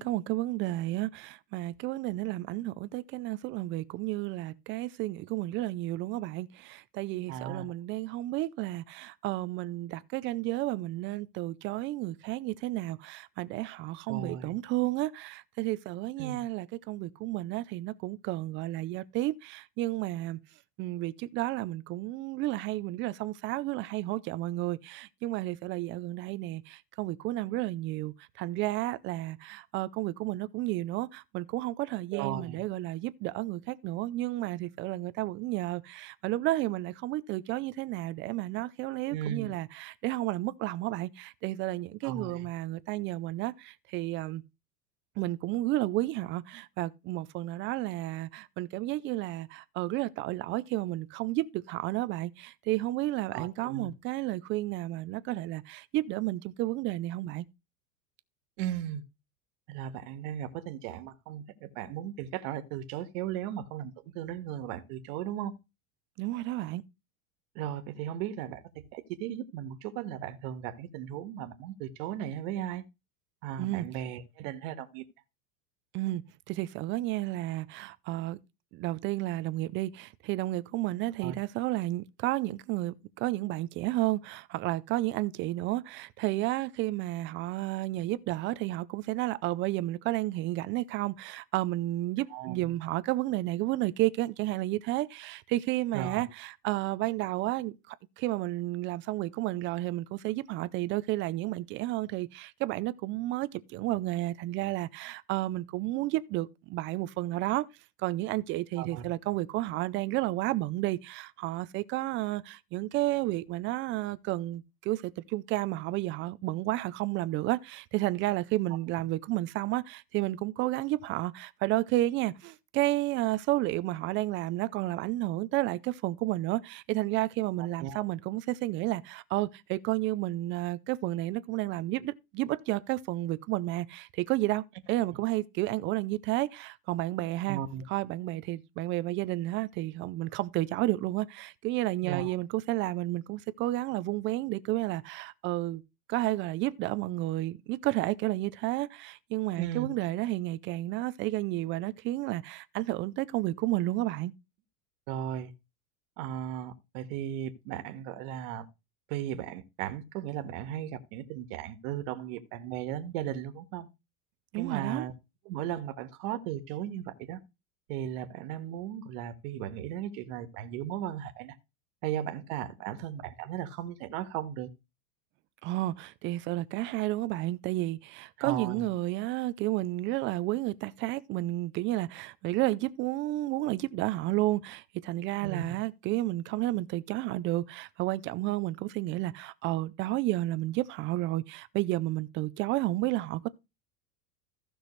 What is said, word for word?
Có một cái vấn đề á, mà cái vấn đề nó làm ảnh hưởng tới cái năng suất làm việc cũng như là cái suy nghĩ của mình rất là nhiều luôn á bạn. Tại vì thiệt sự là À, mình đang hông biết là, ờ, mình đặt cái ranh giới và mình nên từ chối người khác như thế nào mà để họ không bị rồi, tổn thương á. Tại thiệt sự á ừm, nha, là cái công việc của mình á thì nó cũng cần, gọi là, giao tiếp, nhưng mà, ừm, vì trước đó là mình cũng rất là hay mình rất là xông xáo, rất là hay hỗ trợ mọi người. Nhưng mà thiệt sự là dạo gần đây nè, công việc cuối năm rất là nhiều, thành ra á là Ờ, công việc của mình nó cũng nhiều nữa, mình cũng hông có thời gian mà rồi, để, gọi là, giúp đỡ người khác nữa, nhưng mà thiệt sự là người ta vẫn nhờ. Và lúc đó thì mình lại không biết từ chối như thế nào để mà nó khéo léo, cũng như ừm, là để hông làm mất lòng á bạn. Thì thiệt sự là những cái người rồi, mà người ta nhờ mình á, thì, ờm mình cũng rất là quý họ và một phần nào đó là mình cảm giác như là, ờ, rất là tội lỗi khi mà mình không giúp được họ nữa bạn. Thì hông biết là rồi, bạn có một ừm, cái lời khuyên nào mà nó có thể là giúp đỡ mình trong cái vấn đề này hông bạn? ừm. Là bạn đang gặp cái tình trạng mà không thể bạn muốn tìm cách nào để từ chối khéo léo mà không làm tổn thương đến người mà bạn từ chối, đúng hông? Đúng rồi đó bạn. Rồi, vậy thì hông biết là bạn có thể kể chi tiết giúp mình một chút á là bạn thường gặp những cái tình huống mà bạn muốn từ chối này á với ai? À, Ừm. bạn bè, gia đình hay là đồng nghiệp nè? Ừm, thì thiệt sự á nha là, ờ, đầu tiên là đồng nghiệp đi, thì đồng nghiệp của mình á thì Rồi, đa số là có những cái người có những bạn trẻ hơn, hoặc là có những anh chị nữa. Thì á khi mà họ nhờ giúp đỡ thì họ cũng sẽ nói là "Ờ, bây giờ mình có đang hiện rảnh hay không? Ờ, mình giúp à, giùm họ cái vấn đề này, cái vấn đề kia", chẳng chẳng hạn là như thế. Thì khi mà rồi, á, ờ, ban đầu á, kh khi mà mình làm xong việc của mình rồi thì mình cũng sẽ giúp họ, thì đôi khi là những bạn trẻ hơn thì các bạn đó cũng mới chập chững vào nghề, thành ra là Ờ, mình cũng muốn giúp được bạn một phần nào đó. Còn những anh chị thì thiệt rồi, sự là công việc của họ đang rất là quá bận đi, họ sẽ có, ơ, những cái việc mà nó, ơ, cần, kiểu, sự tập trung cao mà họ bây giờ họ bận quá họ không làm được á. Thì thành ra là khi mình làm việc của mình xong á, thì mình cũng cố gắng giúp họ. Và đôi khi á nha, cái, ơ, số liệu mà họ đang làm nó còn làm ảnh hưởng tới lại cái phần của mình nữa. Thì thành ra khi mà mình làm yeah, xong mình cũng sẽ suy nghĩ là, ờ, thì coi như mình, ờ, cái phần này nó cũng đang làm giúp đích giúp ích cho cái phần việc của mình mà, thì có gì đâu. Ý là mình ừm, cũng hay, kiểu, an ủi là như thế. Còn bạn bè ha, rồi, thôi bạn bè thì bạn bè và gia đình ha, thì hông mình không từ chối được luôn á. Kiểu như là, nhờ rồi, gì mình cũng sẽ làm, mình mình cũng sẽ cố gắng là vun vén để, kiểu như là, ừ, có thể, gọi là, giúp đỡ mọi người nhất có thể, kiểu là như thế. Nhưng mà cái ừm. vấn đề đó thì ngày càng nó xảy ra nhiều và nó khiến là ảnh hưởng tới công việc của mình luôn á bạn. Rồi, ờ, vậy thì bạn, gọi là, vì bạn cảm có nghĩa là bạn hay gặp những cái tình trạng từ đồng nghiệp, bạn bè cho đến gia đình luôn, đúng không? Nhưng Đúng rồi đó. mà mỗi lần mà bạn khó từ chối như vậy đó, thì là bạn đang muốn, gọi là, vì bạn nghĩ đến cái chuyện là bạn giữ mối quan hệ nè, hay do bản cả bản thân bạn cảm thấy là không thể nói không được? Ờ, thì thật sự là cả hai luôn á bạn. Tại vì có những Rồi, người á, kiểu, mình rất là quý người ta khác, mình, kiểu như là, mình rất là giúp muốn muốn là giúp đỡ họ luôn, thì thành ra là ừm, á, kiểu như, mình không thể mình từ chối họ được. Và quan trọng hơn mình cũng suy nghĩ là, ờ, đó giờ là mình giúp họ rồi, bây giờ mà mình từ chối hổng biết là họ có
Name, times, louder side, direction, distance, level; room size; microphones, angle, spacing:
voice 1, 0.0-20.4 20.8-44.4 45.2-57.5 66.2-66.8 73.6-73.9 75.9-78.4 78.7-107.7 108.0-137.6 137.9-145.8 146.1-154.3 164.5-165.1 175.6-193.5, right 17 dB, 25° right, 0.4 m, -32 dB
voice 2, 7.3-7.7 14.1-14.5 16.2-16.4 32.1-32.6 39.1-39.5 42.0-42.4 53.3-53.9 58.6-59.0 59.7-65.5 67.5-68.6 68.9-72.8 73.4-75.0 81.2-81.3 92.3-92.7 95.9-96.2 108.7-109.0 127.6-128.0 137.5-137.8 142.0-142.3 149.6-149.9 155.1-155.5 156.2-158.6 159.1-163.9 164.5-165.1 165.4-167.4 167.9-171.5 172.0-174.7 178.4-178.9 185.4-185.6, right 11 dB, 50° right, 1.7 m, -36 dB
15.0 x 6.2 x 3.2 m
supercardioid pair, 145°, 48 cm